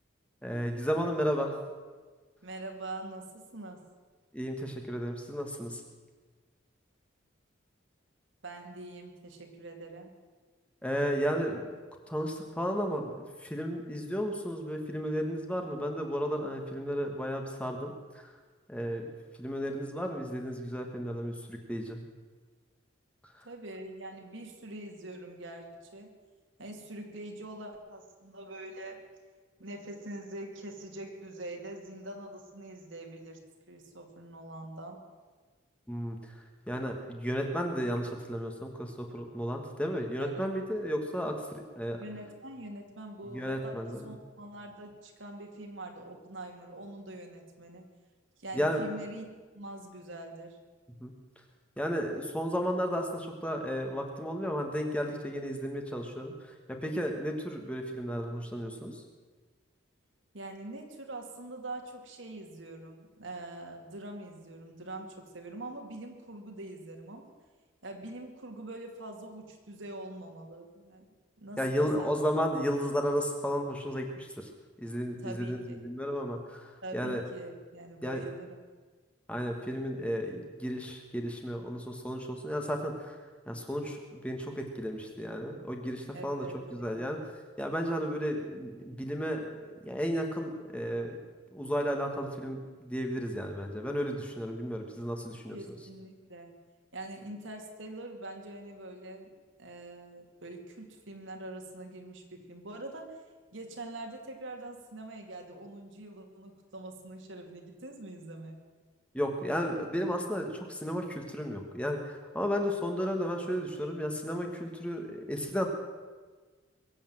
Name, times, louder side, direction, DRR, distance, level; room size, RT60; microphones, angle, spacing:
voice 1, 0.4-1.6 4.3-5.8 10.8-11.7 12.1-13.1 13.4-18.3 18.7-19.0 19.4-22.0 35.9-36.2 36.7-42.0 43.3-44.1 48.5-48.8 51.0-51.1 51.8-59.0 71.6-74.5 74.8-77.2 78.0-78.2 79.3-83.1 83.5-86.4 86.7-87.2 87.6-91.2 91.5-95.6 109.1-115.7, equal, 5° left, 3 dB, 1.5 m, -33 dB
voice 2, 2.4-3.8 8.4-10.2 23.4-26.1 26.6-29.0 29.6-33.4 33.7-35.0 40.2-40.7 42.0-47.9 48.4-49.3 49.5-50.6 60.3-67.3 67.8-71.1 71.4-72.1 75.2-75.8 76.8-78.6 86.1-87.2 95.5-96.5 96.9-103.2 103.5-108.6, right 2 dB, 70° right, 2 dB, 2.6 m, -44 dB
22.5 x 8.6 x 7.6 m, 1.4 s
head